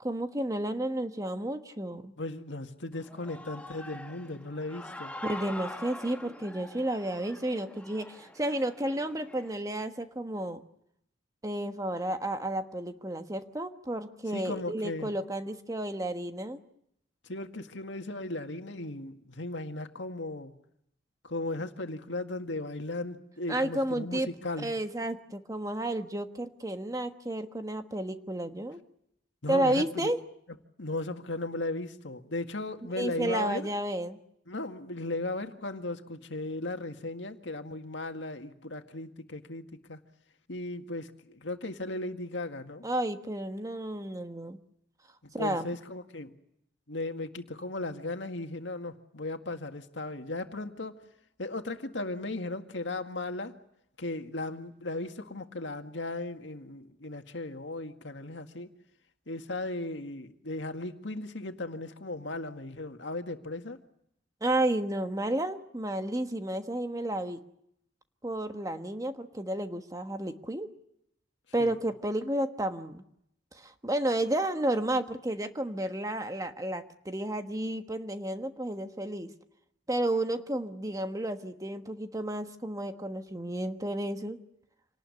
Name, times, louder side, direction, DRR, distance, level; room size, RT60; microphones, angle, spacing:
voice 1, 0.0-2.1 5.2-10.6 11.4-16.6 23.5-24.3 24.6-28.8 29.5-30.2 33.0-34.2 42.8-44.6 45.3-45.7 64.4-67.4 68.2-70.7 71.5-73.0 73.5-79.3 79.9-84.4, right 1 dB, 20° right, 8 dB, 1.3 m, -32 dB
voice 2, 2.2-5.1 14.3-15.1 17.2-20.6 21.2-24.7 29.4-30.1 30.8-33.7 34.5-40.0 40.5-42.9 45.2-46.4 46.9-51.0 51.4-53.6 54.0-58.7 59.3-63.8 71.6-71.8, left 2 dB, 80° left, 6 dB, 2.0 m, -36 dB
Human voice / Cheering, 2.9-9.5, left 1 dB, 5° left, 1.2 m, -44 dB
27.0 x 19.0 x 9.6 m, 0.76 s
head